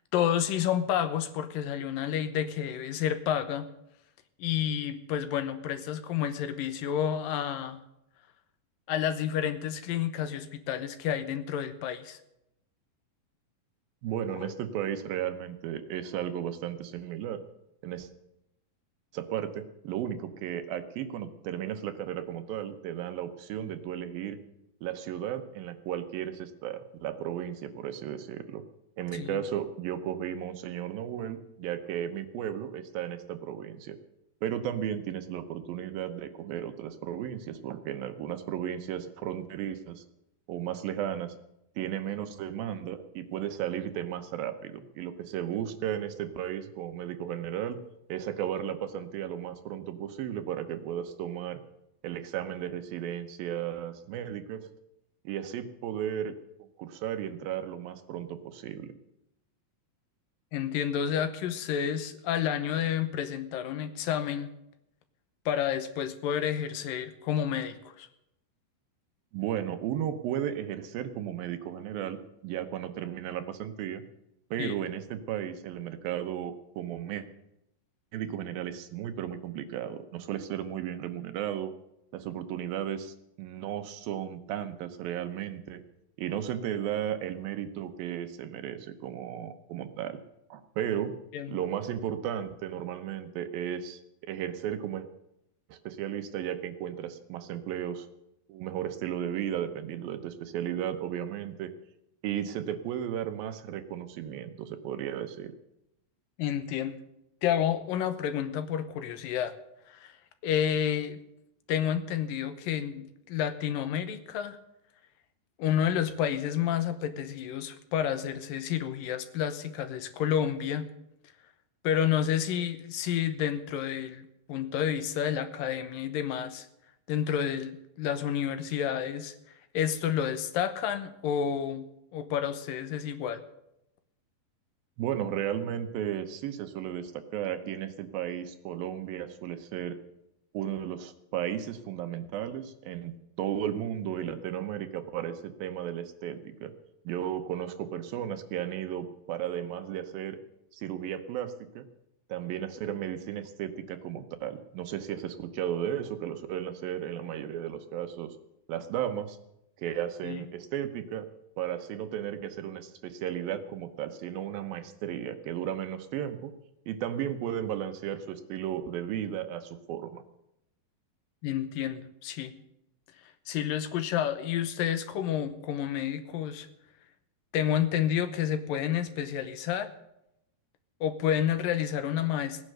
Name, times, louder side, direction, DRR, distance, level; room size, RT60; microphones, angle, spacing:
voice 1, 0.1-3.7 4.4-7.8 8.9-12.2 14.3-14.5 29.1-29.4 60.5-64.5 65.5-68.1 74.6-74.8 91.3-91.6 106.4-107.0 107.4-109.5 109.9-110.1 110.4-111.2 111.7-114.6 115.6-120.9 121.8-126.7 127.1-129.4 129.7-131.9 132.1-133.4 160.2-160.4 171.4-172.5 173.5-176.7 177.5-179.9 181.0-182.6, left 9 dB, 80° left, 10 dB, 2.6 m, -30 dB
voice 2, 14.0-17.4 17.8-18.1 19.1-24.4 24.8-28.6 29.0-34.0 34.4-40.0 40.5-41.3 41.8-47.8 48.1-51.6 52.0-54.7 55.2-56.3 56.8-58.9 69.3-74.0 74.5-77.3 78.1-81.7 82.1-85.8 86.2-90.2 90.5-91.1 91.5-94.0 94.3-95.1 95.7-98.1 98.5-101.7 102.2-105.5 135.0-140.0 140.5-146.7 147.0-150.4 150.7-151.9 152.3-158.4 158.7-159.4 159.8-161.3 161.6-166.5 166.9-170.2, right 10 dB, 85° right, 8 dB, 2.8 m, -34 dB
17.0 x 9.7 x 6.7 m, 0.85 s
omnidirectional pair, 4.1 m